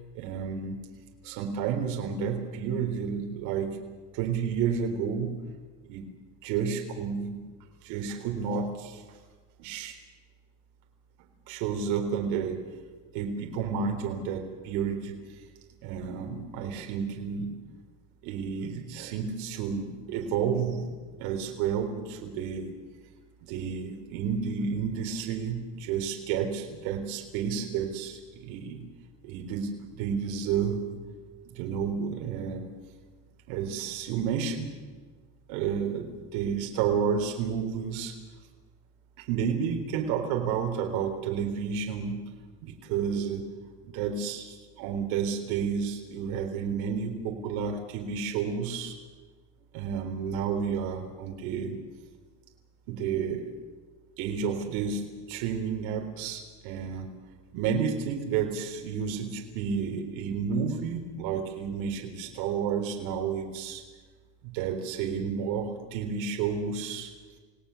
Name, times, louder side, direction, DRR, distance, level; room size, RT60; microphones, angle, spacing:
voice 1, 0.1-0.8 1.2-3.8 4.1-5.4 5.8-6.1 6.4-7.4 7.8-9.2 9.6-10.0 11.5-12.6 13.1-15.4 15.8-17.5 18.2-22.7 23.4-28.9 29.2-29.7 30.0-31.0 31.5-32.7 33.5-34.7 35.5-38.1 39.2-42.2 42.6-43.4 43.8-48.9 49.7-51.8 52.9-53.5 54.2-55.0 55.3-57.1 57.5-63.8 64.4-67.1, right 6 dB, 80° right, 3 dB, 3.8 m, -31 dB
28.5 x 19.0 x 7.0 m, 1.4 s
cardioid pair, 140°, 36 cm